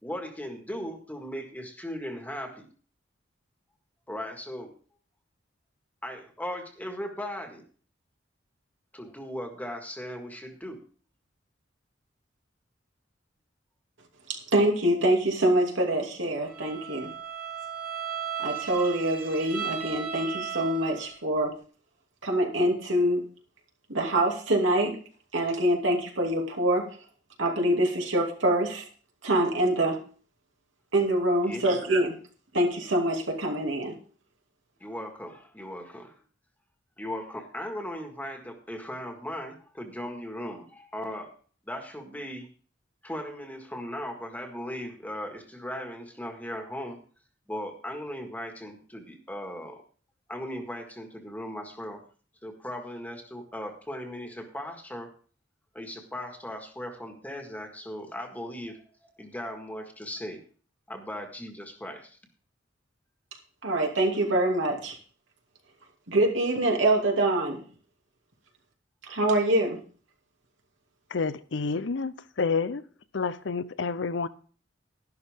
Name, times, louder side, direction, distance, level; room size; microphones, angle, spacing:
voice 1, 0.0-2.7 4.1-4.7 6.0-7.7 8.9-10.8 31.5-31.8 34.8-36.1 37.0-41.3 41.7-42.5 43.0-47.0 47.5-49.8 50.3-52.0 52.4-55.1 55.7-58.8 59.2-60.4 60.9-62.2, equal, 10° left, 1.8 m, -38 dB
voice 2, 14.3-17.1 18.4-21.5 22.2-23.2 23.9-24.9 25.3-26.9 27.4-28.9 29.2-30.0 30.9-32.2 32.5-33.9 63.6-65.0 66.1-67.6 69.1-69.8, right 1 dB, 80° right, 2.6 m, -25 dB
Bowed string instrument, 16.5-21.2, right 8 dB, 50° right, 1.9 m, -36 dB
voice 3, 71.1-72.8 73.1-74.3, left 4 dB, 70° left, 0.7 m, -29 dB
11.5 x 11.5 x 3.6 m
head